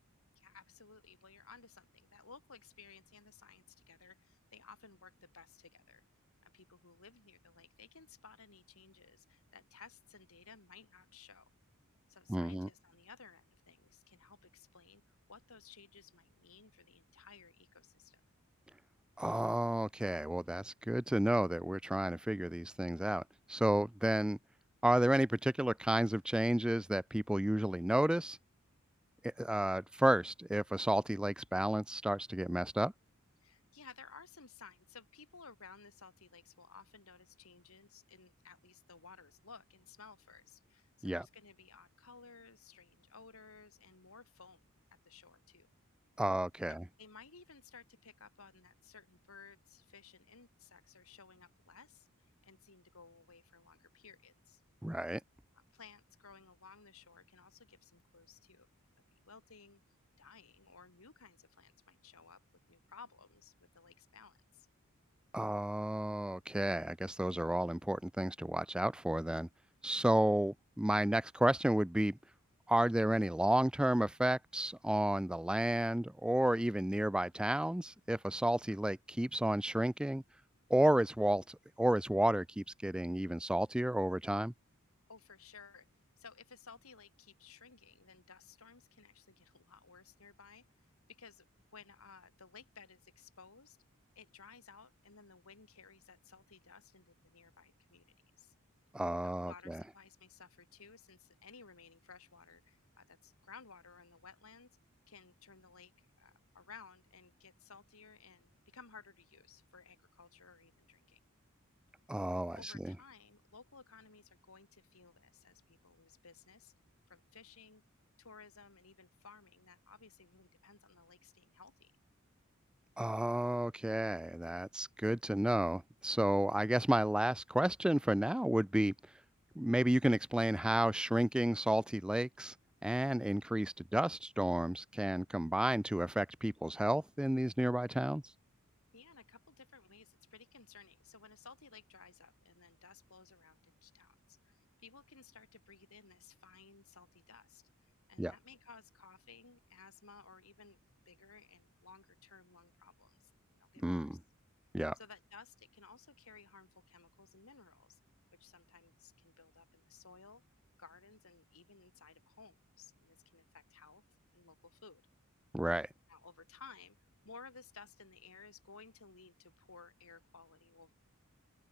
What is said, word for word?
Yeah, absolutely. Well, you're onto something. That local experience and the science together, they often work the best together. Uh, people who live near the lake, they can spot any changes that tests and data might not show. So Hmm. scientists on the other end of things can help explain what those changes might mean for the entire ecosystem. Okay, well, that's good to know that we're trying to figure these things out. So then, are there any particular kinds of changes that people usually notice i- uh, first if a salty lake's balance starts to get messed up? Yeah, there are some signs. So people around the salty lakes will often notice changes in at least the water's look and smell first. So Yeah. there's going to be odd colors, strange odors, and more foam at the shore too. Now, Okay. they might even start to pick up on that certain birds, fish, and insects are showing up less and seem to go away for longer periods. Right. Uh, Plants growing along the shore can also give some clues too. They'll be wilting, dying, or new kinds of plants might show up with new problems with the lake's balance. Okay. I guess those are all important things to watch out for then. So, my next question would be, are there any long term effects on the land or even nearby towns if a salty lake keeps on shrinking or its, walt- or its water keeps getting even saltier over time? Oh, for sure. So if a salty lake keeps shrinking, then dust storms can actually get a lot worse nearby because when uh, the lake bed is exposed, it dries out and then the wind carries that salty dust into the nearby communities. Uh, water Okay. supplies may suffer too, since any remaining fresh water uh, that's groundwater in the wetlands can turn the lake uh, around and get saltier and become harder to use for agriculture or even drinking. Oh, I Over see. time, local economies are going to feel this as people lose business from fishing, tourism, and even farming that obviously really depends on the lake staying healthy. Okay, that's good to know. So, I guess my last question for now would be, maybe you can explain how shrinking salty lakes and increased dust storms can combine to affect people's health in these nearby towns? Yeah, in a couple different ways, it's pretty concerning. So, when a salty lake dries up and then dust blows around into towns, people can start to breathe in this fine, salty dust. And Yeah. that may cause coughing, asthma, or even bigger and longer term lung problems. They'll get Mm, worse. yeah. So, that dust, it can also carry harmful chemicals and minerals, which sometimes can build up in the soil, gardens, and even inside of homes. And this can affect health and local food. Right. Now, over time, more of this dust in the air is going to lead to poor air quality overall.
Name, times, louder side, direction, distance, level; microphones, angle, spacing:
voice 1, 0.4-6.0 6.4-11.5 12.1-15.0 15.3-18.2 33.4-44.6 45.0-45.7 46.7-54.6 55.5-58.7 59.1-59.8 60.2-62.4 62.7-64.7 85.1-85.9 86.2-90.6 91.2-91.5 91.7-93.8 94.2-98.5 99.2-104.7 105.1-111.2 112.5-116.7 117.1-117.8 118.2-121.9 138.9-150.8 151.1-153.2 153.5-154.1 155.0-158.0 158.4-160.4 160.8-164.0 164.3-165.0 166.1-167.0 167.2-170.9, left 5 dB, 75° left, 2.4 m, -57 dB
voice 2, 12.3-12.7 19.2-23.2 23.5-24.4 24.8-28.4 29.2-32.9 41.0-41.2 46.2-46.8 54.8-55.2 65.3-69.5 69.8-72.2 72.7-80.2 80.7-84.5 98.9-99.8 112.1-112.9 123.0-128.9 129.6-132.5 132.8-138.2 148.2-148.3 153.8-154.2 154.7-155.0 165.5-165.9, right 1 dB, 5° right, 0.3 m, -32 dB
head